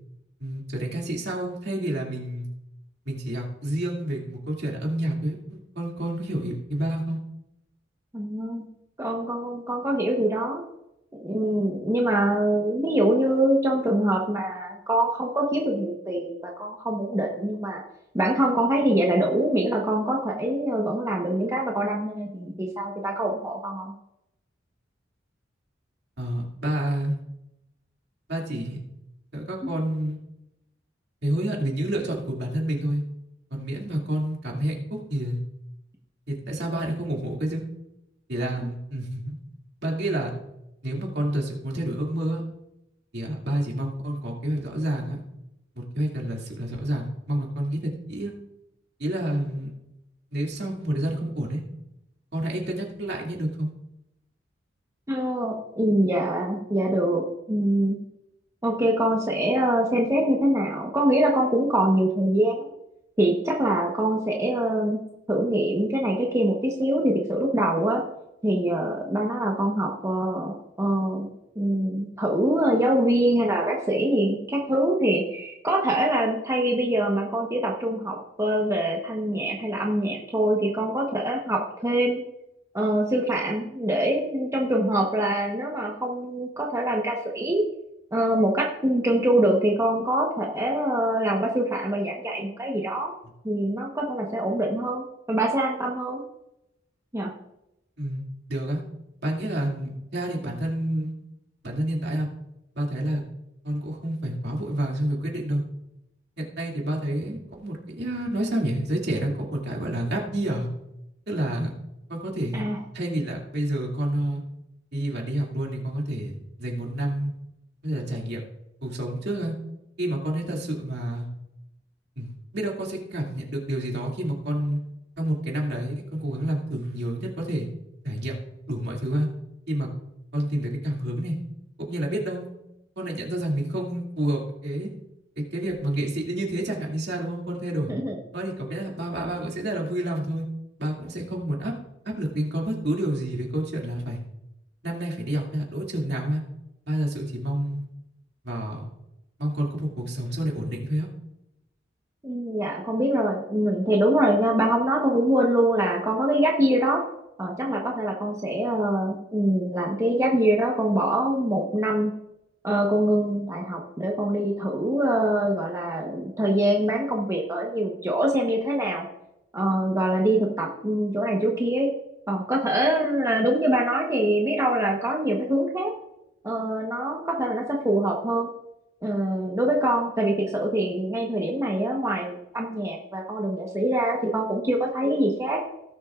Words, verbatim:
ừm, trở thành ca sĩ sau, thay vì là mình mình chỉ học riêng về một câu chuyện là âm nhạc thôi. Con con có hiểu ý, ý ba không? À, con con con con có hiểu điều đó. Ừm, nhưng mà ví dụ như trong trường hợp mà con không có kiếm được nhiều tiền và con không ổn định, nhưng mà bản thân con thấy như vậy là đủ, miễn là con có thể ờ, vẫn làm được những cái mà con đam mê, thì thì sao, thì ba có ủng hộ con không? Ờ, ba ba chỉ sợ các con thấy hối hận về những lựa chọn của bản thân mình thôi. Còn miễn mà con cảm thấy hạnh phúc thì thì tại sao ba lại không ủng hộ cái chứ? Thì là ba nghĩ là nếu mà con thật sự muốn thay đổi ước mơ á, thì à, ba chỉ mong con có kế hoạch rõ ràng á, một kế hoạch thật là sự là rõ ràng, mong là con nghĩ thật kỹ á. Ý là nếu sau một thời gian không ổn ấy, con hãy cân nhắc lại nhé, được không? Ờ, ừ, dạ dạ được. Ừm, ok, con sẽ ờ, xem xét như thế nào. Con nghĩ là con cũng còn nhiều thời gian á. Thì chắc là con sẽ ờ, thử nghiệm cái này cái kia một tí xíu. Thì thực sự lúc đầu á, thì ờ, ba nói là con học ờ, ờ, ừm, thử ờ, giáo viên hay là bác sĩ gì các thứ, thì có thể là thay vì bây giờ mà con chỉ tập trung học ờ, về thanh nhạc hay là âm nhạc thôi, thì con có thể học thêm ờ, sư phạm, để trong trường hợp là nếu mà không có thể làm ca sĩ ờ, một cách trơn tru được, thì con có thể ờ, làm qua sư phạm và giảng dạy một cái gì đó, thì nó có thể là sẽ ổn định hơn và bà sẽ an tâm hơn nha. Ừ, được á. Ba nghĩ là ra thì bản thân bản thân hiện tại à, ba thấy là con cũng không phải quá vội vàng trong việc quyết định đâu. Hiện nay thì ba thấy có một cái à, nói sao nhỉ, giới trẻ đang có một cái gọi là gap year, tức là con có thể À, thay vì là bây giờ con ờ, đi và đi học luôn, thì con có thể dành một năm có thể là trải nghiệm cuộc sống trước á. Khi mà con thấy thật sự mà ừ, biết đâu con sẽ cảm nhận được điều gì đó khi mà con trong một cái năm đấy con cố gắng làm thử nhiều nhất có thể, trải nghiệm đủ mọi thứ ha. Khi mà con tìm được cái cảm hứng này, cũng như là biết đâu con lại nhận ra rằng mình không phù hợp với cái cái cái việc mà nghệ sĩ như thế chẳng hạn, thì sao, đúng không? Con thay đổi đó thì có nghĩa là ba ba ba cũng sẽ rất là vui lòng thôi. Ba cũng sẽ không muốn áp áp lực lên con bất cứ điều gì về câu chuyện là phải năm nay phải đi học hay là đỗ trường nào ha. Ba là sự chỉ mong và mong con có một cuộc sống sau này ổn định thôi á. ừ, dạ con biết rồi. Ừ, thì đúng rồi nha, bà không nói con cũng quên luôn là con có cái gap year đó. Ờ, chắc là có thể là con sẽ ờ, ừ, làm cái gap year đó, con bỏ một năm, ờ, con ngưng đại học để con đi thử ờ, gọi là thời gian bán công việc ở nhiều chỗ xem như thế nào. Ờ, gọi là đi thực tập ừ, chỗ này chỗ kia ấy. Ờ, có thể là đúng như ba nói, thì biết đâu là có nhiều cái hướng khác, ờ, nó có thể là nó sẽ phù hợp hơn ờ, đối với con. Tại vì thực sự thì ngay thời điểm này á, ngoài âm nhạc và con đường nghệ sĩ ra, thì con cũng chưa có thấy cái gì khác.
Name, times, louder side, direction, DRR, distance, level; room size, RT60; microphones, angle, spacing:
voice 1, 0.4-2.5 3.1-7.2 26.2-27.2 28.3-28.8 29.3-30.2 31.2-33.0 33.5-35.4 36.3-37.6 38.3-39.4 39.8-40.4 40.8-42.4 43.1-45.2 45.8-48.3 49.0-49.7 50.3-51.6 52.3-53.7 98.0-98.2 98.5-98.8 99.2-101.1 101.6-102.3 102.7-103.2 103.6-105.6 106.4-110.7 111.3-111.7 112.1-112.6 112.9-114.4 114.9-117.3 117.8-118.4 118.8-119.5 120.0-121.3 122.2-124.8 125.2-127.7 128.0-128.3 128.7-129.3 129.7-129.9 130.3-131.4 131.9-132.5 133.0-134.9 135.4-137.9 138.3-140.4 140.8-141.7 142.1-144.2 144.8-146.4 146.9-147.9 148.4-148.8 149.4-151.1, right 1 dB, 60° right, -1 dB, 2.5 m, -29 dB
voice 2, 8.1-8.7 9.0-10.6 11.2-17.8 18.1-23.9 29.6-29.7 55.1-57.2 57.5-58.0 58.6-62.7 63.2-65.0 65.3-68.0 68.4-71.3 71.5-82.2 82.7-87.6 88.1-93.1 93.4-95.0 95.3-96.2 97.1-97.3 112.5-112.8 137.9-138.2 152.2-157.0 157.4-162.1 162.6-169.1 169.5-171.9 172.3-175.9 176.4-178.5 179.0-185.6, right 1 dB, 15° right, -1 dB, 1.1 m, -24 dB
18.0 x 7.4 x 2.5 m, 0.86 s
head